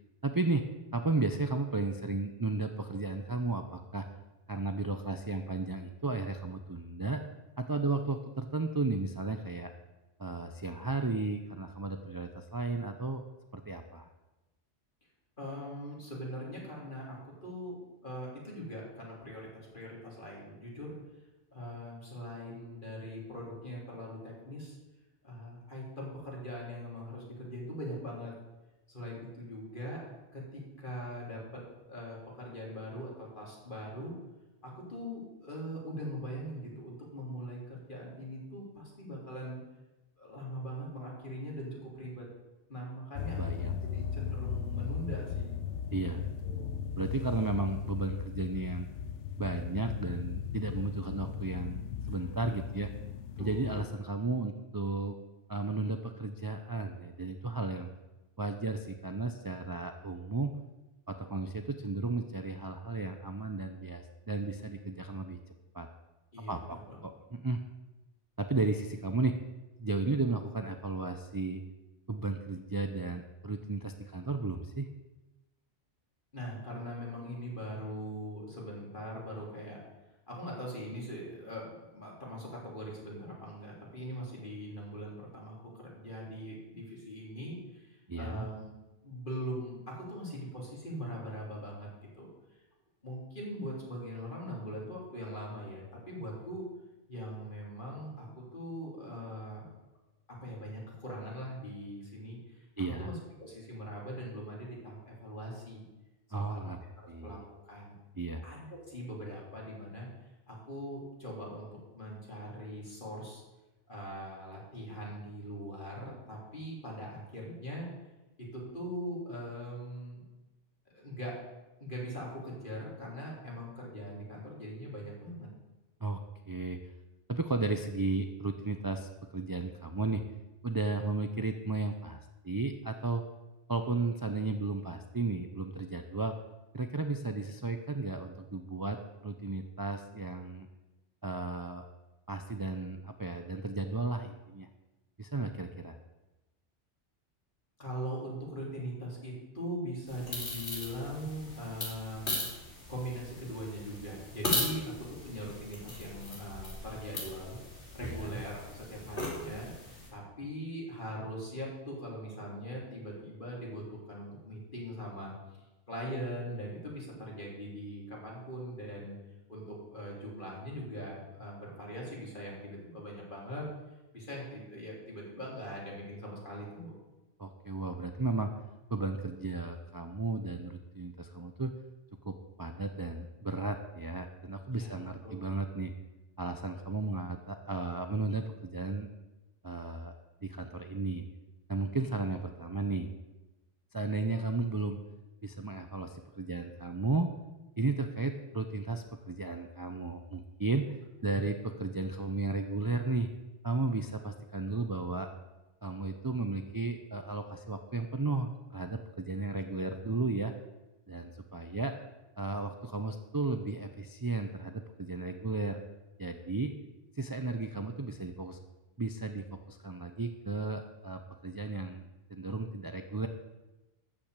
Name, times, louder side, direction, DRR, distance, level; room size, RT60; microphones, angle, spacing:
voice 1, 0.2-0.6 0.9-4.1 4.5-7.2 7.6-9.7 10.2-13.2 13.5-14.1 43.4-43.8 45.9-46.2 47.0-48.9 49.4-52.9 53.4-55.2 55.5-57.9 58.4-60.5 61.1-65.4 65.7-65.9 66.5-67.6 68.4-69.4 69.8-71.6 72.1-74.9 88.1-88.5 102.8-103.1 106.3-106.8 107.1-107.4 108.1-108.4 126.0-126.2 126.5-126.8 127.3-130.2 130.6-133.2 133.7-136.3 136.7-140.7 141.2-141.8 142.3-144.7 145.2-146.0 158.0-158.4 177.4-178.5 178.9-181.7 182.2-185.9 186.4-189.1 189.6-190.1 190.4-191.2 191.7-193.1 193.9-195.0 195.4-197.3 197.8-201.0 201.2-203.3 203.6-205.3 205.8-210.5 211.1-212.0 212.4-215.8 216.2-216.7 217.2-218.6 219.0-223.3, right 3 dB, 25° right, 6 dB, 0.5 m, -34 dB
voice 2, 15.4-20.9 21.5-24.8 25.2-28.3 28.9-30.0 30.3-31.6 31.9-34.1 34.6-39.6 40.2-42.2 42.7-45.5 46.5-46.7 53.4-53.8 66.3-67.0 76.3-79.8 80.3-88.7 89.0-91.9 92.2-92.3 93.0-96.7 97.1-99.7 100.4-105.8 106.3-106.7 107.2-107.4 107.7-107.9 108.4-110.1 110.5-113.4 113.9-117.9 118.5-120.2 120.9-121.4 121.8-125.5 147.8-152.5 152.9-157.6 157.9-165.3 165.9-169.2 169.5-173.7 174.1-177.0 184.7-184.9 185.2-185.4 201.3-201.4, equal, 45° left, -3 dB, 3.8 m, -41 dB
sound 1, 43.2-53.9, left 8 dB, 85° left, 0.9 m, -37 dB
sound 2, 150.1-160.1, left 1 dB, 65° left, 3.3 m, -38 dB
13.0 x 6.1 x 8.2 m, 1.1 s
omnidirectional pair, 1.2 m